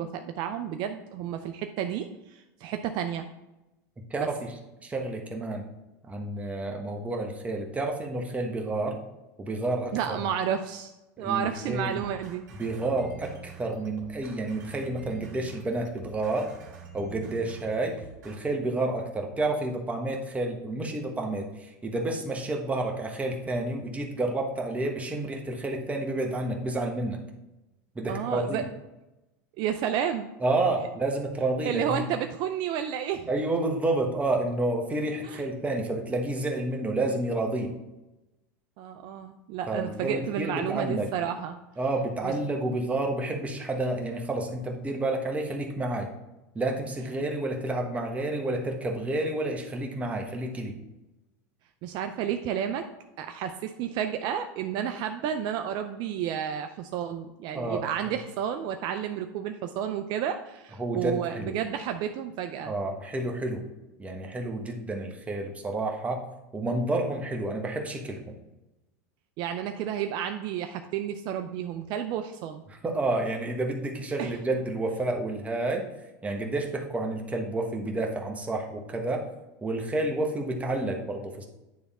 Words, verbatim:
الوفاء بتاعهم بجد هم في الحتة دي في حتة تانية. بس بتعرفي شغلة كمان عن موضوع الخيل، بتعرفي إنه الخيل بيغار وبيغار لا ما أكثر. اعرفش ما اعرفش الخيل المعلومة دي. بيغار أكثر من أي، يعني تخيل مثلا قديش البنات بتغار أو قديش هاي الخيل بيغار أكثر. بتعرفي إذا طعميت خيل، مش إذا طعميت، إذا بس مشيت ظهرك على خيل ثاني وجيت قربت عليه بشم ريحة الخيل الثاني بيبعد عنك، بزعل منك، بدك اه زي... تراضيه. يا سلام، آه لازم تراضيه اللي هو انت لأنه بتخوني ولا ايه؟ ايوه بالضبط، اه انه في ريحه خيل ثاني فبتلاقيه زعل منه لازم يراضيه. اه اه لا انا فالخيل اتفاجئت كثير بالمعلومة دي بتعلق. الصراحة. اه مش بتعلق وبغار وبحبش حدا، يعني خلص انت بتدير بالك عليه، خليك معي، لا تمسك غيري ولا تلعب مع غيري ولا تركب غيري ولا ايش، خليك معي خليك لي. مش عارفة ليه كلامك حسسني فجأة ان انا حابة ان انا اربي آه، حصان، يعني يبقى اه عندي حصان واتعلم ركوب الحصان وكده. هو جد حلو. وبجد حبيتهم فجأة. اه حلو حلو، يعني حلو جدا الخيل بصراحة، ومنظرهم حلو، انا بحب شكلهم. يعني انا كده هيبقى عندي حاجتين نفسي اربيهم، كلب وحصان. اه يعني اذا بدك شغله جد الوفاء والهاي، يعني قديش بيحكوا عن الكلب وفي وبيدافع عن صاحبه وكذا، والخيل وفي وبيتعلق برضه في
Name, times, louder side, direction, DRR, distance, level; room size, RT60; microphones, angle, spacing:
voice 1, 0.0-3.3 4.2-4.3 9.9-12.4 28.1-28.6 29.6-30.3 31.6-33.3 35.2-35.4 38.8-41.6 42.2-42.3 51.8-52.9 53.2-62.7 69.4-72.6 74.2-74.3, right 9 dB, 50° right, 7 dB, 0.5 m, -31 dB
voice 2, 4.1-4.5 4.8-5.7 6.1-9.0 9.4-10.3 11.2-12.0 12.6-16.5 16.9-27.2 27.9-28.6 30.4-32.1 33.3-37.7 39.7-41.1 41.8-46.1 46.5-50.7 57.5-57.8 60.8-61.5 62.7-63.6 64.0-66.2 66.5-68.2 72.7-75.9 76.2-79.3 79.6-81.5, right 2 dB, 15° right, 2 dB, 1.2 m, -30 dB
sound 1, 11.6-18.5, right 6 dB, 85° right, 2.2 m, -46 dB
9.5 x 3.5 x 4.2 m, 0.98 s
supercardioid pair, 115°, 10 cm